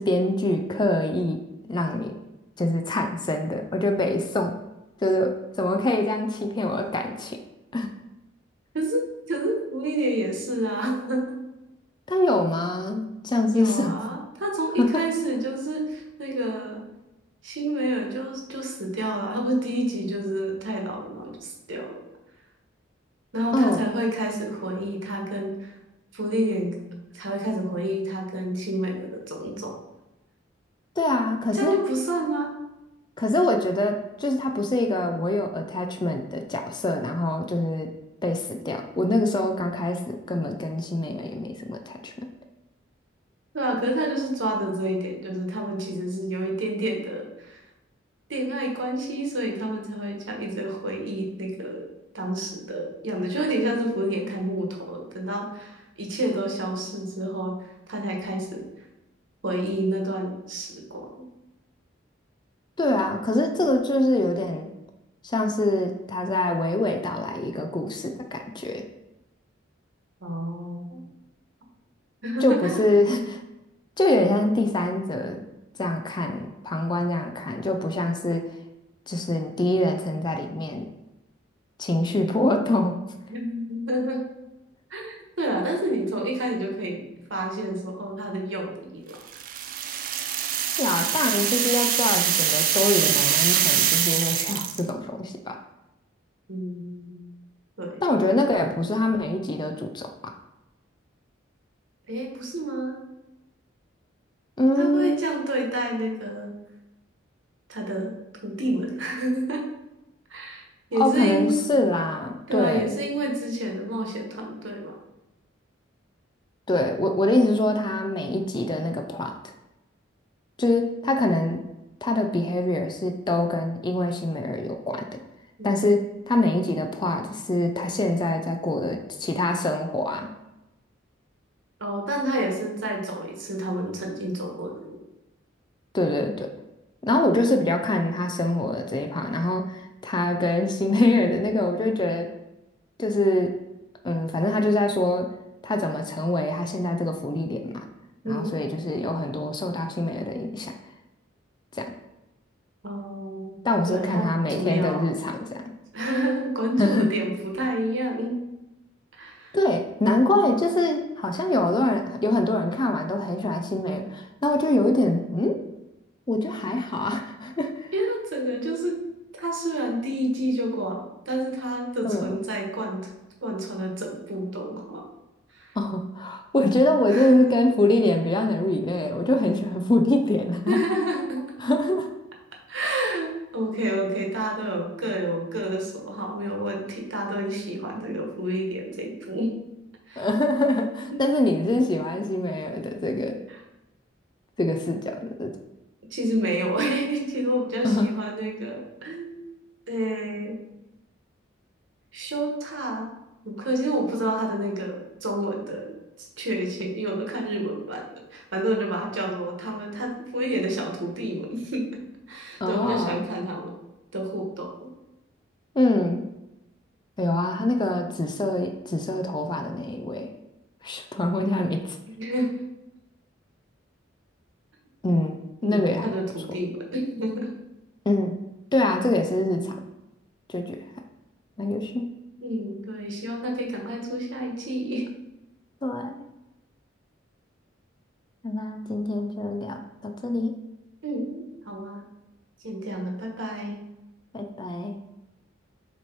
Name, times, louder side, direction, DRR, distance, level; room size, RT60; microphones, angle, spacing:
voice 1, 0.0-2.2 2.6-4.5 5.0-7.4 7.7-7.9 12.1-13.9 14.8-15.0 23.5-23.8 31.0-31.7 33.2-37.9 38.2-42.1 62.8-64.7 65.2-68.8 72.4-73.4 74.0-75.4 75.8-78.4 79.1-80.9 81.8-83.0 90.8-95.6 98.0-100.4 104.6-105.2 110.9-112.9 116.7-119.4 120.6-121.6 122.0-125.2 125.6-130.3 135.9-136.5 137.0-142.3 143.0-143.6 144.0-145.3 145.6-147.8 148.2-150.7 151.7-151.9 153.6-155.6 156.8-157.1 159.5-165.6 166.3-167.9 172.0-172.4 175.8-180.8 181.6-182.1 190.2-193.4 194.6-195.5 197.8-198.1 212.6-213.2 215.8-216.2 217.2-220.3 220.8-222.0 225.0-226.1 228.1-228.4 228.7-229.8 230.5-230.8 231.6-232.1 235.8-236.2 238.4-240.6 244.3-245.0, left 1 dB, 25° left, 5 dB, 0.5 m, -24 dB
voice 2, 8.7-11.2 13.5-16.8 17.4-22.0 23.3-25.7 26.1-26.8 27.1-29.8 31.5-32.5 43.5-47.6 48.3-51.9 52.1-58.7 59.4-61.1 70.2-71.0 72.2-72.8 83.3-84.2 84.9-89.2 96.5-97.2 97.8-98.0 102.1-103.0 104.8-106.5 107.7-108.1 108.4-109.7 110.3-111.6 112.5-115.0 125.6-125.8 131.8-135.0 148.2-148.6 152.8-155.0 155.9-158.4 159.2-159.6 167.9-168.9 169.4-173.1 173.4-175.0 175.5-175.7 177.1-177.6 180.7-181.5 182.7-189.5 190.1-190.3 191.1-191.3 196.1-199.4 199.9-200.6 202.1-203.1 203.4-205.9 206.2-208.0 208.3-211.9 212.3-213.7 214.1-214.9 222.1-222.5 225.6-227.5 232.4-235.0 241.0-242.0 242.6-243.8, right 1 dB, 75° right, 2 dB, 1.3 m, -29 dB
sound 1, 89.3-94.9, right 10 dB, 45° right, 0.4 m, -23 dB
6.9 x 3.1 x 4.5 m, 0.94 s
head